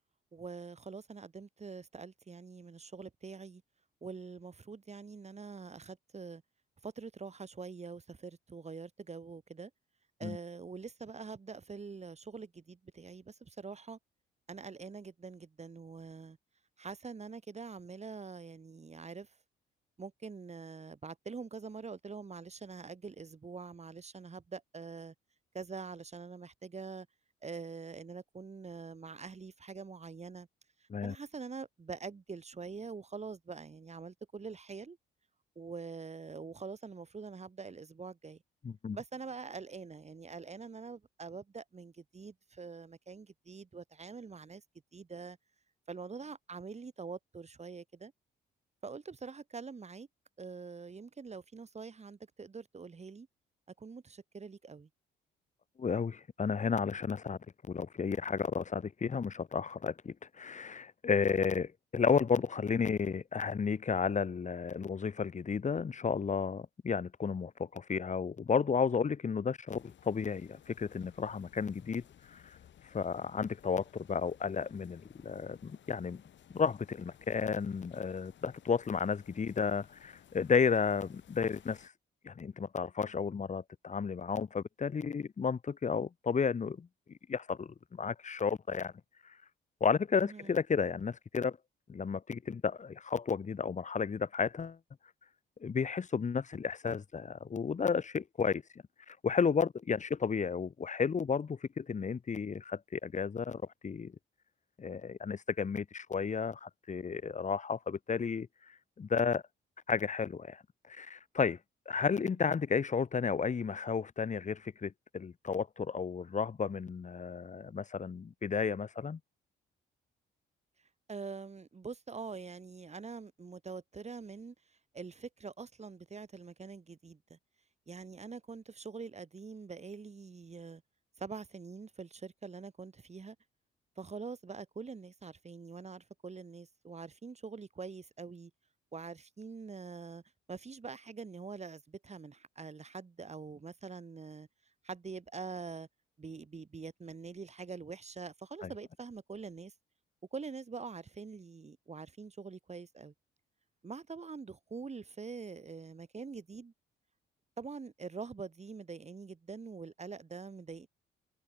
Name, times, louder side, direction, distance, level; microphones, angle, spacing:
voice 1, 0.3-3.6 4.0-6.4 6.8-9.7 10.2-14.0 14.5-16.4 16.8-19.4 20.0-25.1 25.5-27.1 27.4-30.5 31.0-35.0 35.6-38.4 38.9-44.6 44.9-45.4 45.9-48.1 48.8-50.1 50.4-53.3 53.8-54.9 90.2-90.6 112.1-112.3 121.1-124.5 124.9-127.4 127.9-130.8 131.2-133.4 134.0-138.5 138.9-140.2 140.5-144.5 144.8-145.9 146.2-149.7 150.3-153.1 153.8-156.7 157.6-160.9, right 5 dB, 35° right, 6.9 m, -45 dB
voice 2, 38.6-39.0 55.8-57.4 57.6-72.0 72.3-72.6 72.9-76.2 76.5-81.9 82.2-86.9 87.3-88.9 89.2-89.3 89.8-91.6 91.9-94.8 95.6-98.6 99.1-104.1 104.8-108.5 109.0-109.4 109.9-110.6 110.9-111.6 111.9-119.2 148.6-148.7, left 6 dB, 35° left, 2.1 m, -32 dB
sound 1, 69.7-81.9, left 10 dB, 65° left, 6.6 m, -60 dB
cardioid pair, 90°, 20 cm